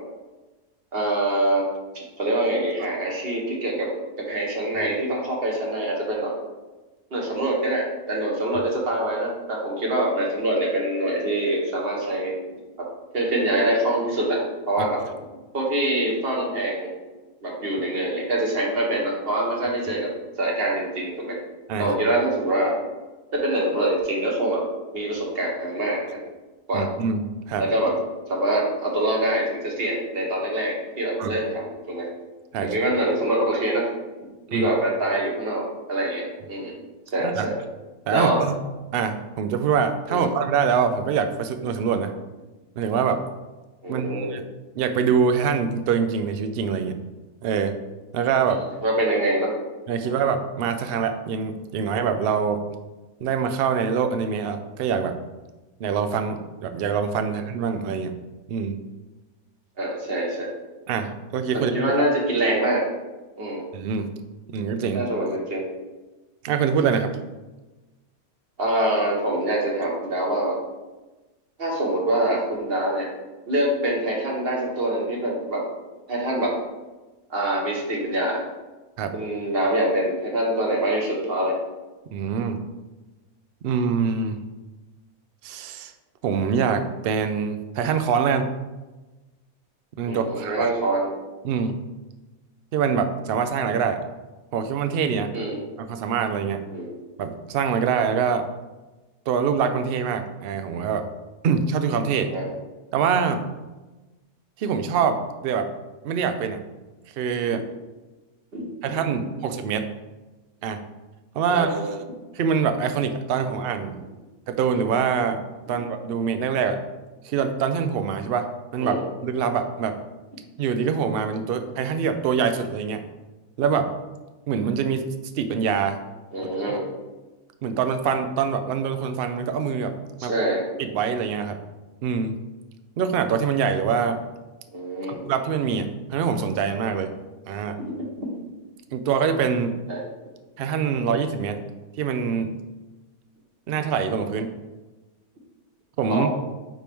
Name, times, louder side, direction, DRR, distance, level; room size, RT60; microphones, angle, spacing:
voice 1, 0.9-1.7 1.9-3.9 4.2-6.3 7.1-12.3 13.1-15.0 15.5-16.9 17.4-20.1 20.4-21.4 21.8-22.7 23.3-24.6 24.9-26.2 26.7-26.9 27.6-28.0 28.3-32.1 32.6-33.9 34.5-36.7 37.1-37.5 38.1-38.4 40.1-40.3 43.8-44.3 48.8-49.5 50.0-50.2 59.8-60.5 61.5-62.8 63.4-63.6 64.9-65.6 68.6-70.6 71.6-73.1 73.5-75.6 76.1-76.6 77.3-78.4 79.1-81.6 90.1-91.1 95.3-95.6 96.7-96.9 102.3-102.5 108.5-108.9 111.5-111.9 118.8-119.1 126.3-126.8 130.3-130.6 134.7-135.2 138.2-138.3 139.9-140.0 146.1-146.3, right 1 dB, 45° right, -2 dB, 1.4 m, -25 dB
voice 2, 26.7-27.7 31.2-31.3 32.5-32.8 34.5-34.7 37.2-37.5 38.1-38.6 38.9-42.1 42.8-43.2 43.9-44.4 44.8-47.0 47.4-47.8 48.1-48.7 49.9-52.6 53.2-55.1 55.8-58.2 58.5-58.8 60.9-61.7 63.7-64.1 64.5-65.1 66.4-67.2 79.0-79.2 82.1-82.6 83.6-84.4 85.4-85.9 86.2-88.5 90.0-90.7 91.4-91.9 92.7-94.0 94.5-95.3 95.8-96.7 97.2-98.5 99.3-101.1 101.4-102.3 102.9-103.4 104.6-105.7 106.0-106.6 107.2-107.6 108.8-109.9 110.6-110.8 111.3-112.0 112.3-114.0 114.5-115.4 115.7-116.8 117.2-119.0 119.2-120.0 120.6-123.1 123.6-123.9 124.5-126.0 126.7-126.8 127.6-130.3 130.8-131.6 132.0-132.4 133.0-134.2 135.1-137.1 137.5-137.8 138.9-139.8 140.6-141.6 142.0-142.6 143.7-144.6 146.0-146.3, right 6 dB, 70° right, 8 dB, 0.5 m, -24 dB
9.0 x 3.0 x 3.5 m, 1.2 s
omnidirectional pair, 1.5 m